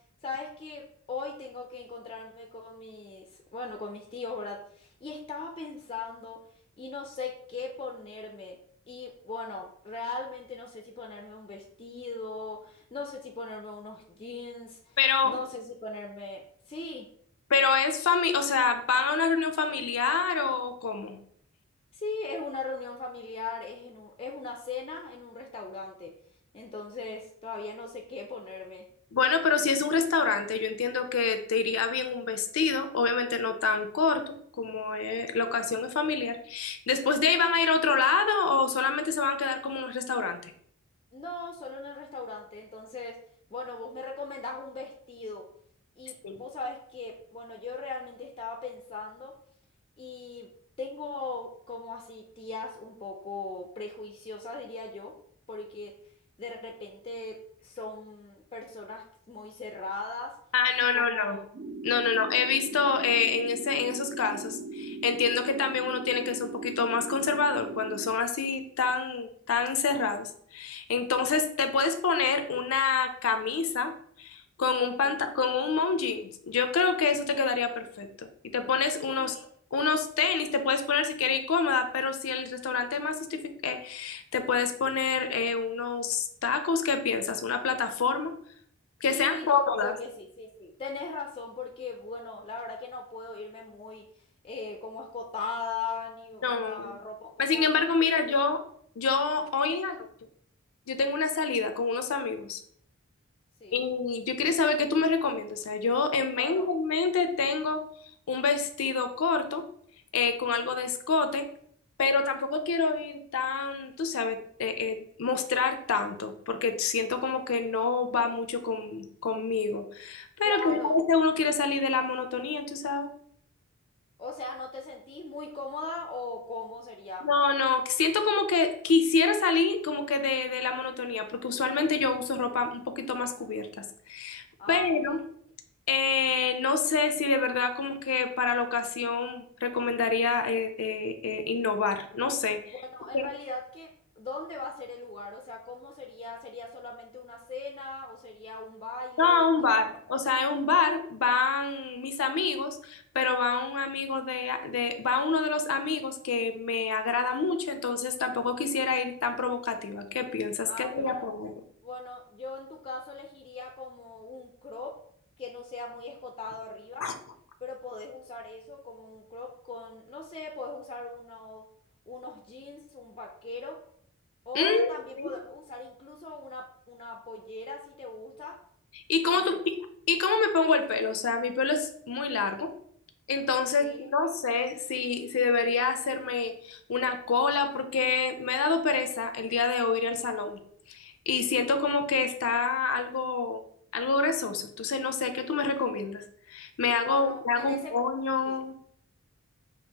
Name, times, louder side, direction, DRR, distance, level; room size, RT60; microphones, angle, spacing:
voice 1, 0.2-6.4 6.8-8.6 8.9-15.0 15.2-17.1 21.9-26.1 26.5-28.8 41.1-43.2 43.5-45.5 46.0-49.3 50.0-50.5 50.8-55.1 55.5-57.4 57.6-60.4 60.8-61.4 62.0-62.2 75.0-75.3 79.2-79.5 89.1-97.7 98.1-98.5 103.6-103.9 106.4-106.7 120.4-121.0 124.2-127.3 134.6-135.2 142.8-149.9 160.7-161.3 161.8-165.0 165.4-167.1 167.6-171.6 172.1-173.8 174.5-178.6 179.3-179.6 183.8-184.1 197.0-197.9 198.4-198.6, left 3 dB, 25° left, 2 dB, 0.4 m, -39 dB
voice 2, 15.0-15.4 17.5-21.2 29.1-40.4 46.2-46.4 60.5-61.4 61.8-73.9 74.2-78.1 78.5-79.4 79.7-88.3 89.0-89.9 96.4-97.0 97.4-98.6 99.0-100.0 100.9-102.6 103.7-107.8 108.3-109.6 110.1-111.5 112.0-123.1 127.2-135.2 135.9-142.7 143.1-143.3 149.2-161.5 167.0-167.1 174.5-174.9 175.2-175.3 179.1-179.6 180.1-182.7 183.3-190.6 190.9-193.6 193.9-198.7, left 5 dB, 85° left, 8 dB, 0.5 m, -27 dB
sound 1, 61.5-68.1, right 3 dB, 55° right, 0.4 m, -39 dB
5.3 x 2.5 x 2.8 m, 0.64 s
head